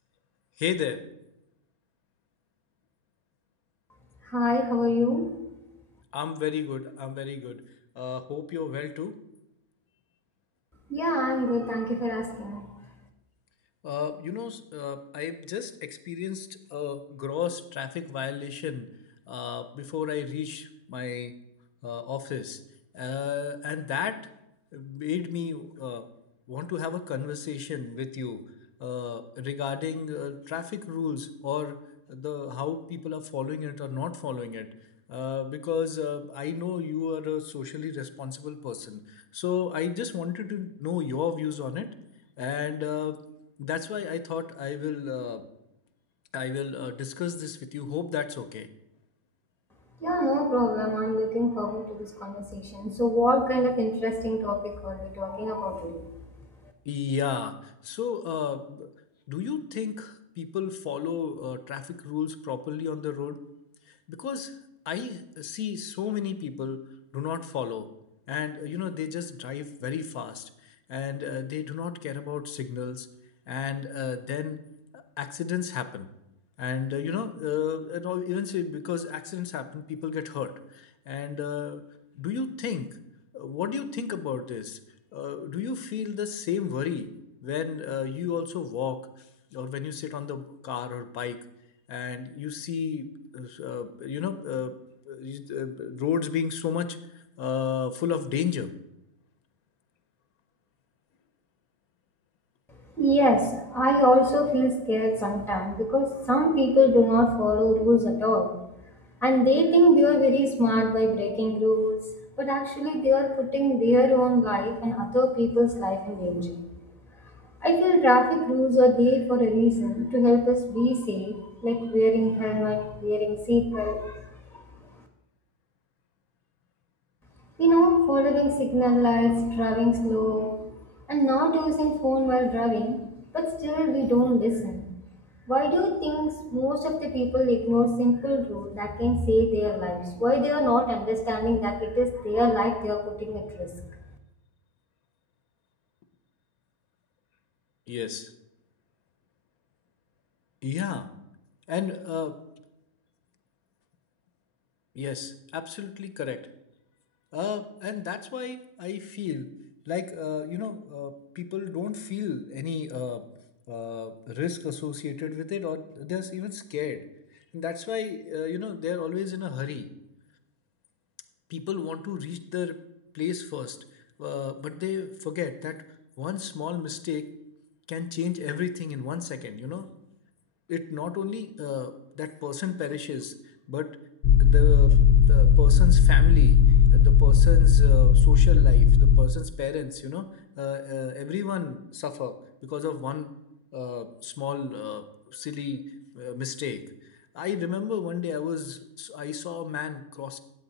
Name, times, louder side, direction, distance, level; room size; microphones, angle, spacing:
voice 1, 0.6-1.0 6.1-7.6 8.0-9.1 13.8-18.9 19.3-21.3 21.8-22.6 22.9-24.2 24.7-26.1 26.5-28.4 28.8-31.7 32.1-34.7 35.1-41.9 42.4-43.2 43.6-45.4 46.3-48.7 56.9-58.9 59.3-63.4 63.9-64.6 64.9-66.8 67.1-67.9 68.3-73.1 73.5-74.6 74.9-76.1 76.6-81.8 82.1-82.9 83.3-84.8 85.1-87.1 87.4-89.0 89.5-91.4 91.9-94.8 95.1-98.7 147.9-148.3 150.6-151.1 151.7-152.3 154.9-156.4 157.3-159.5 159.9-163.2 163.7-167.0 167.5-169.9 171.5-172.8 173.1-175.8 176.2-177.3 177.9-179.9 180.7-183.3 183.7-183.9 184.4-185.0 185.3-186.6 186.9-192.3 192.6-193.3 193.7-196.8 197.1-200.4, left 8 dB, 85° left, 1.2 m, -32 dB
voice 2, 4.3-5.5 10.9-12.6 50.0-56.0 103.0-108.6 109.2-112.0 112.4-116.6 117.6-121.4 121.6-124.2 127.6-130.7 131.1-133.1 133.3-134.9 135.5-143.7, left 1 dB, ahead, 1.2 m, -23 dB
sound 1, 184.2-189.3, left 8 dB, 70° left, 0.9 m, -16 dB
13.0 x 8.5 x 4.0 m
omnidirectional pair, 1.5 m